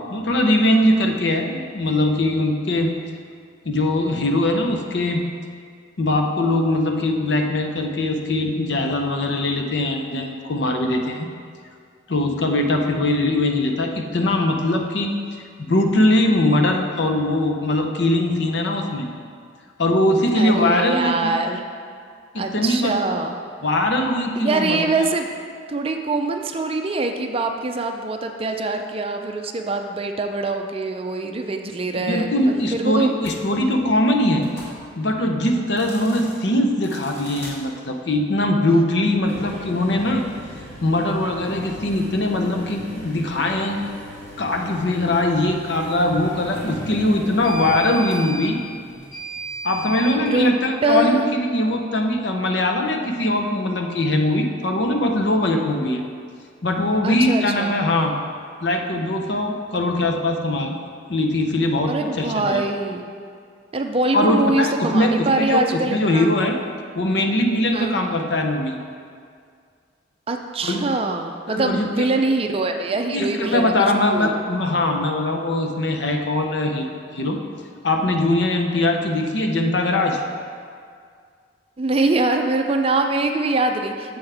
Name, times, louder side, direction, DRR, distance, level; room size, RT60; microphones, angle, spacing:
voice 1, 0.1-2.9 3.6-5.2 6.0-11.3 12.1-15.1 15.6-19.1 19.8-21.3 22.3-23.0 23.6-24.8 32.0-34.5 35.0-40.3 40.8-43.8 44.4-48.6 49.6-56.0 56.6-58.1 58.6-60.7 61.1-62.6 64.1-66.6 66.9-68.8 70.6-70.8 71.5-72.1 73.1-77.4 77.8-80.2, left 1 dB, 65° left, 3 dB, 0.7 m, -21 dB
voice 2, 20.3-21.6 22.4-23.4 24.4-25.3 25.7-33.1 50.1-50.5 50.8-51.3 57.0-57.8 61.9-63.0 63.7-66.3 67.7-67.9 70.3-74.4 81.8-84.2, right 3 dB, 30° right, 5 dB, 0.4 m, -23 dB
sound 1, 33.2-33.4 34.4-34.8 35.7-36.4 36.8-37.6 39.2-50.2, right 1 dB, 15° left, 1.6 m, -37 dB
9.4 x 7.0 x 3.4 m, 2.2 s
head